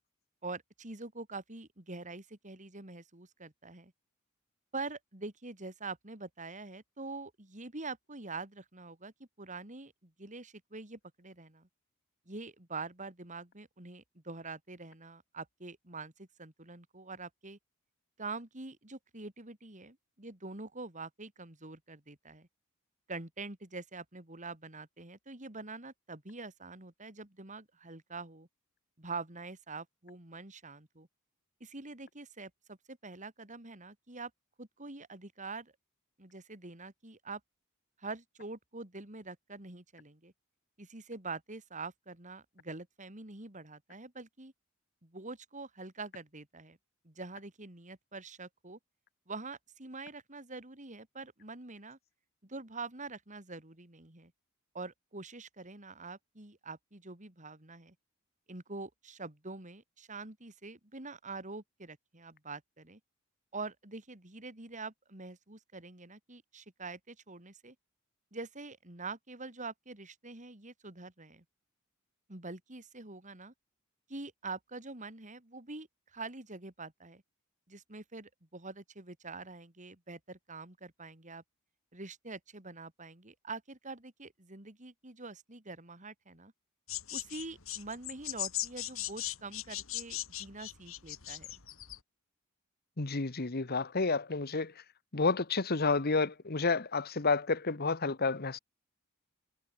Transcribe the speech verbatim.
और चीज़ों को काफ़ी गहराई से कह लीजिए महसूस करता है। पर देखिए जैसा आपने बताया है तो ये भी आपको याद रखना होगा कि पुराने गिले-शिकवे ये पकड़े रहना, ये बार-बार दिमाग में उन्हें दोहराते रहना, आपके मानसिक संतुलन को और आपके काम की जो क्रिएटिविटी है, ये दोनों को वाक़ई कमज़ोर कर देता है। कंटेंट जैसे आपने बोला आप बनाते हैं, तो ये बनाना तभी आसान होता है जब दिमाग हल्का हो, भावनाएँ साफ़ हो, मन शांत हो। इसीलिए देखिए सेप सबसे पहला कदम है ना कि आप खुद को ये अधिकार जैसे देना कि आप हर चोट को दिल में रख कर नहीं चलेंगे। किसी से बातें साफ करना गलतफ़हमी नहीं बढ़ाता है बल्कि बोझ को हल्का कर देता है। जहाँ देखिए नियत पर शक हो, वहाँ सीमाएँ रखना ज़रूरी है पर मन में ना दुर्भावना रखना ज़रूरी नहीं है। और कोशिश करें ना आप कि आपकी जो भी भावना है, इनको शब्दों में शांति से बिना आरोप के रखें, आप बात करें। और देखिए धीरे-धीरे आप महसूस करेंगे ना कि शिकायतें छोड़ने से जैसे ना केवल जो आपके रिश्ते हैं ये सुधर रहे हैं, बल्कि इससे होगा ना कि आपका जो मन है वो भी खाली जगह पाता है, जिसमें फिर बहुत अच्छे विचार आएँगे, बेहतर काम कर पाएँगे आप, रिश्ते अच्छे बना पाएँगे। आखिरकार देखिए ज़िंदगी की जो असली गर्माहट है ना, उसी मन में ही लौटती है जो बोझ कम करके जीना सीख लेता है। जी, जी, जी। वाक़ई आपने मुझे बहुत अच्छे सुझाव दिए और मुझे आपसे बात करके बहुत हल्का महसूस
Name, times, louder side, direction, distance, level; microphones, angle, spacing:
voice 1, 0.4-3.9 4.7-9.1 9.4-11.7 12.3-17.6 18.2-22.5 23.1-28.5 29.0-31.1 31.6-34.3 34.6-35.7 36.2-37.4 38.0-40.3 40.8-44.5 45.0-46.8 47.0-48.8 49.3-52.0 52.4-54.3 54.7-57.9 58.5-63.0 63.5-67.7 68.3-71.4 72.3-73.5 74.1-77.2 77.7-81.4 81.9-86.5 87.1-91.5, right 3 dB, 35° right, 3.3 m, -45 dB
sound 1, 86.9-92.0, left 14 dB, 65° left, 2.9 m, -39 dB
voice 2, 93.0-94.7 95.1-98.6, left 4 dB, 45° left, 1.2 m, -30 dB
head